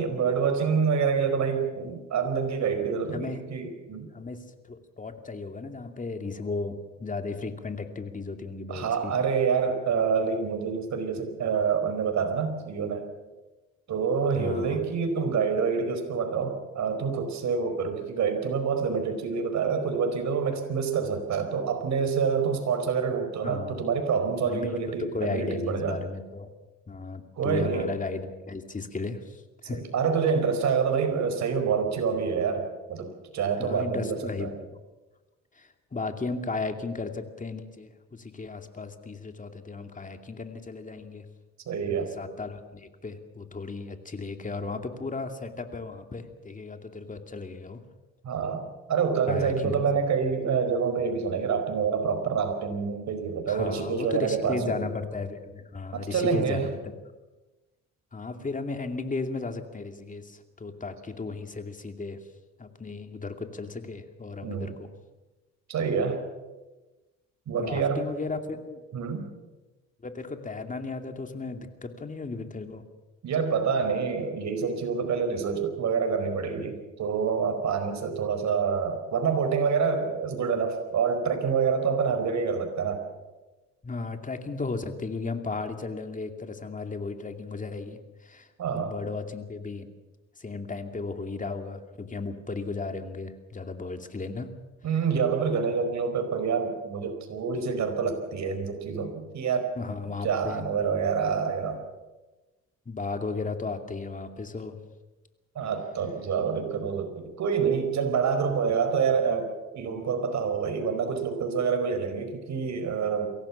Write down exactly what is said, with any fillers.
Bird watching वगैरह के लिए तो भाई आदमी की गाइड की जरूरत है हमें कि हमें स्पॉट चाहिए होगा ना जहाँ पे रीस वो ज़्यादा ही फ्रीक्वेंट एक्टिविटीज होती होंगी बर्ड्स हाँ की। अरे यार लाइक मुझे जिस तरीके से अ, उन्होंने बताया था ना सीईओ ने तो ही वाज लाइक हाँ कि तुम गाइड वाइड के उस पर बताओ अ, तुम खुद से वो करो क्योंकि गाइड तुम्हें बहुत लिमिटेड चीजें बताएगा कुछ बहुत चीजें वो मिस मिस कर सकता है तो अपने से अगर तुम स्पॉट्स वगैरह ढूंढते हो ना तो हाँ तुम्हारी प्रॉब्लम भाई सॉल्विंग मेरे को तो कोई आइडिया एबिलिटीज नहीं बढ़ इस बारे जाती में, है तो हाँ तू कोई ही नहीं। हमारा गाइड है इस चीज़ के लिए। अरे तुझे इंटरेस्ट आएगा तो भाई सही में बहुत अच्छी हॉबी है यार मतलब चाहे तो हाँ कंटिन्यू कर इंटरेस्ट तो है ही सकता है। मेरे को। बाकी हम कायाकिंग कर सकते हैं नीचे, उसी के आसपास तीसरे चौथे दिन हम कायाकिंग करने चले जाएंगे। सही है। साताल लेक पे, वो थोड़ी अच्छी लेक है और वहाँ पे पूरा सेटअप है, वहाँ पे देखेगा तो तेरे को अच्छा लगेगा वो हाँ अरे उत्तराखंड साइड को कायाकिंग तो कर मैंने सकते। कई अ, जगहों पे ये भी सुना है कि राफ्टिंग वगैरह प्रॉपर राफ्टिंग पे ये होता है वो हाँ ऋषिकेश वो तो वगैरह के ऋषिकेश पास में ही जाना है। पड़ता है फिर, हाँ हाँ तो ऋषिकेश चलेंगे। जाना पड़ता है। हाँ फिर हमें एंडिंग डेज में जा सकते हैं ऋषिकेश, तो ताकि तो वहीं से भी सीधे अपनी उधर को चल सके और हम इधर को। हम्म, सही है। बाकी यार राफ्टिंग वगैरह फिर हम्म अगर तेरे को तैरना नहीं आता है तो उसमें दिक्कत तो नहीं होगी फिर तेरे को। यार पता नहीं यही सब चीज़ों तो पहले रिसर्च वगैरह करनी पड़ेगी तो आप पानी से थोड़ा सा वरना बोटिंग वगैरह इज गुड इनफ और ट्रैकिंग वगैरह तो अपन हर जगह ही कर सकते हैं ना। हाँ ट्रैकिंग तो हो सकती है क्योंकि हम पहाड़ी चल रहे होंगे, एक तरह से हमारे लिए वही ट्रैकिंग हो जाएगी। और बर्ड हाँ वॉचिंग पे भी सेम टाइम पे वो हो ही रहा होगा क्योंकि हम ऊपर ही को जा रहे होंगे ज़्यादा बर्ड्स के लिए ना। हम्म, या तो फिर घने जंगलों पे पर यार मुझे थोड़ी सी डर तो लगती है इन सब चीज़ों में कि यार हाँ वहाँ पे जानवर वगैरह या बाघ वगैरह तो आते ही है वहाँ पे, सो हाँ तो ज्यादा दिक्कत हो सकती है कोई नहीं चल बड़ा ग्रुप होएगा तो यार अ, लोगों को पता होगा ही वरना कुछ लोकल्स वगैरह को ले लेंगे क्योंकि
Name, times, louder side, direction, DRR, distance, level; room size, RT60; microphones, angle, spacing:
voice 1, 0.0-4.1 8.7-13.1 13.9-26.0 27.3-27.9 29.6-34.5 41.7-42.1 48.2-54.9 55.9-56.7 64.4-64.8 65.7-66.2 67.5-68.1 68.9-69.3 73.2-83.0 88.6-88.9 94.8-99.7 100.2-101.8 105.5-113.3, right 6 dB, 65° right, 6 dB, 4.7 m, -27 dB
voice 2, 3.1-3.4 4.1-4.4 4.7-9.1 14.4-14.8 23.4-23.8 24.4-26.5 26.9-29.8 33.6-34.8 35.5-41.3 41.9-47.8 49.3-49.8 53.5-57.0 58.1-62.2 62.6-64.9 67.6-68.8 70.0-72.8 83.8-89.9 90.4-94.5 99.8-101.1 102.9-104.8, left 3 dB, 25° left, 6 dB, 2.5 m, -35 dB
23.5 x 17.0 x 7.2 m, 1.1 s
cardioid pair, 90°, 30 cm